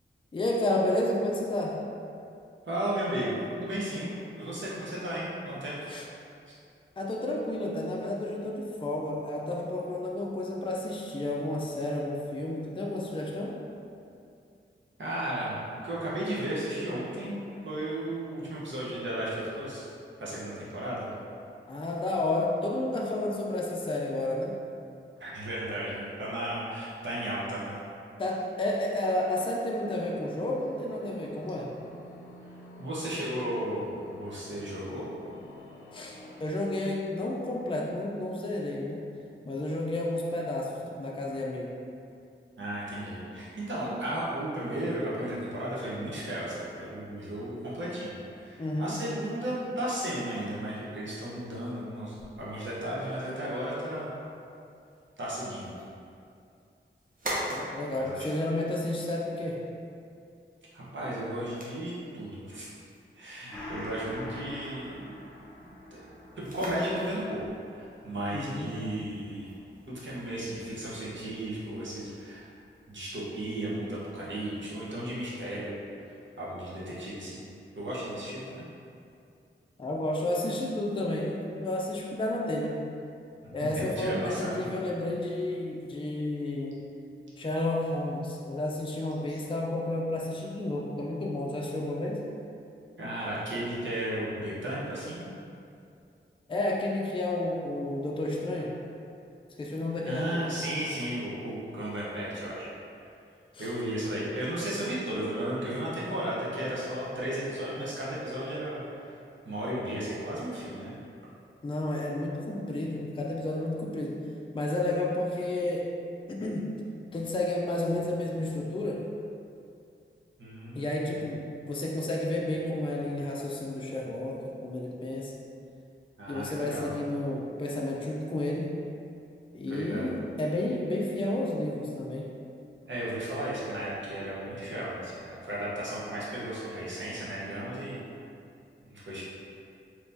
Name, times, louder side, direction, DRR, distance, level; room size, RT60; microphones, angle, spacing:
voice 1, 0.3-1.9 5.9-6.1 7.0-13.6 21.7-24.6 28.2-31.7 35.9-39.1 39.5-41.8 48.6-49.0 57.5-59.6 68.3-68.8 79.8-82.8 83.5-86.8 87.4-92.2 96.5-98.8 99.6-100.4 103.5-103.7 111.6-114.2 114.5-115.9 116.3-116.7 117.1-119.1 120.7-125.3 126.3-128.8 129.5-132.3, left 1 dB, 25° left, -2 dB, 0.4 m, -31 dB
voice 2, 2.7-4.1 4.3-5.8 15.0-15.6 15.8-17.3 17.6-19.9 20.2-21.1 25.2-27.8 32.8-35.1 42.6-54.1 55.2-55.8 57.9-58.3 60.7-62.7 63.1-65.1 65.6-66.0 66.3-67.4 67.7-69.5 69.9-72.4 72.9-75.7 76.4-77.5 77.7-78.7 83.8-84.7 93.0-95.3 100.0-102.7 103.6-109.1 109.4-110.9 120.4-121.2 126.2-127.0 129.7-130.1 132.9-138.0 138.9-139.2, right 1 dB, 70° right, -7 dB, 0.9 m, -34 dB
sound 1, 29.3-36.5, left 1 dB, 85° left, 0.5 m, -50 dB
sound 2, 52.8-70.6, equal, 45° right, 0.7 m, -44 dB
Gong, 63.5-72.5 72.8-72.9, left 1 dB, 5° left, 1.0 m, -47 dB
3.4 x 2.9 x 2.7 m, 2.5 s
cardioid pair, 50°, 20 cm